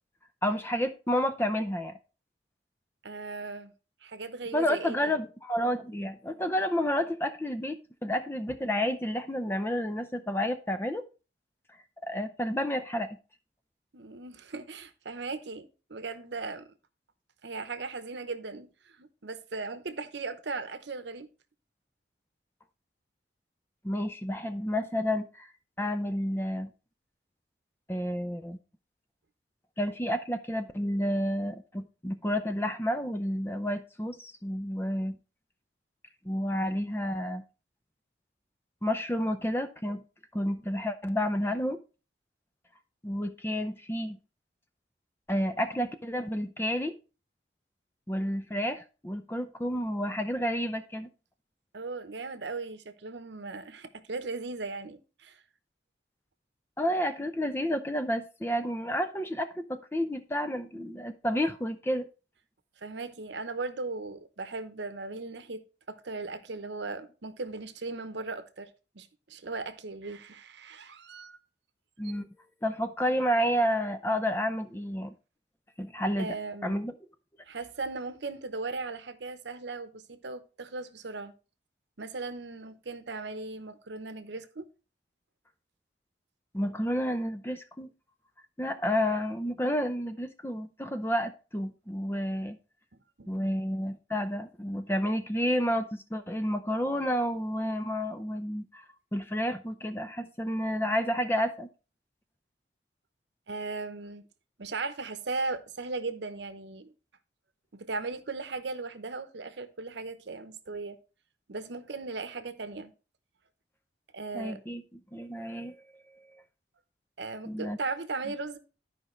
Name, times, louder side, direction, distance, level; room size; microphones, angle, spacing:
voice 1, 0.4-2.0 4.5-11.0 12.0-13.1 23.8-25.5 25.8-26.7 27.9-28.6 29.8-35.2 36.2-37.4 38.8-40.0 40.3-41.8 43.0-44.2 45.3-46.9 48.1-51.1 56.8-62.1 72.0-72.3 72.6-75.1 75.8-76.3 76.6-76.9 86.5-87.9 88.6-92.6 93.3-98.8 99.1-101.7 114.3-114.8 115.1-116.4 117.5-117.8, equal, 10° left, 0.5 m, -30 dB
voice 2, 3.0-3.7 4.0-5.2 13.9-16.7 17.4-21.3 51.7-55.4 62.8-68.7 68.9-71.4 76.2-76.8 77.5-81.3 82.0-84.7 93.2-93.3 103.5-104.2 104.6-106.9 107.7-111.0 111.5-112.9 114.1-114.6 117.2-118.6, right 3 dB, 75° right, 0.8 m, -37 dB
13.0 x 5.1 x 3.1 m
head